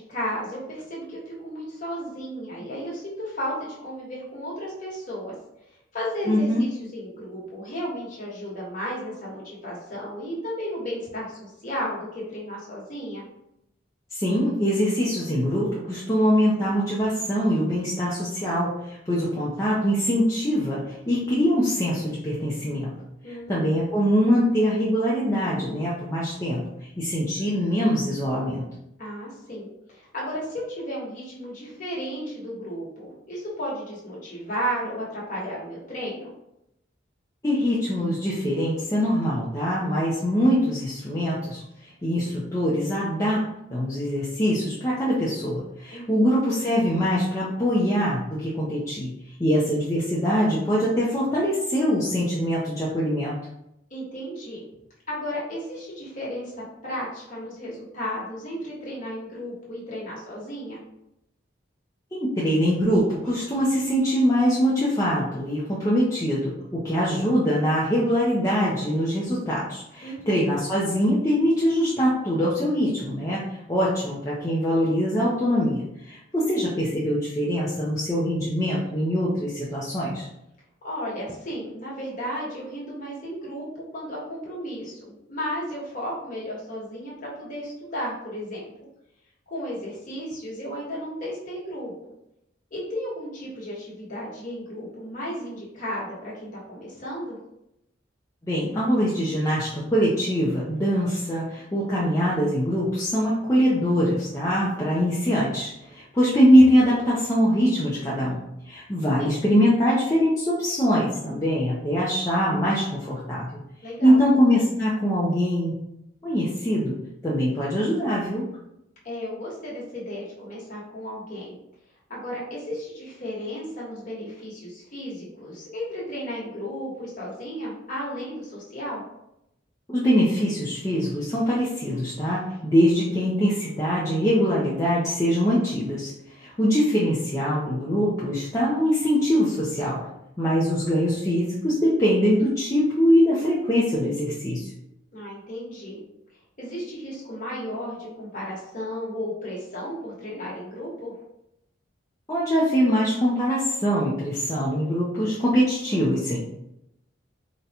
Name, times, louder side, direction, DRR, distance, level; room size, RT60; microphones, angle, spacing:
voice 1, 0.0-5.3 5.9-13.2 23.2-23.7 29.0-36.3 45.9-46.2 53.9-54.6 55.1-60.8 70.0-70.3 80.8-88.6 89.5-91.9 92.7-97.4 109.2-109.3 113.8-114.2 119.0-121.6 122.1-129.0 145.1-146.0 146.3-151.1, equal, 40° left, -6 dB, 1.2 m, -34 dB
voice 2, 6.3-6.6 14.1-22.9 23.3-26.7 27.0-28.6 37.4-43.4 43.7-49.1 49.4-53.3 62.1-80.3 98.5-113.6 114.0-115.8 116.2-117.0 117.2-118.5 129.9-136.1 136.4-140.1 140.4-144.7 152.3-156.5, equal, 15° left, -7 dB, 0.5 m, -23 dB
3.9 x 2.1 x 2.8 m, 0.83 s
head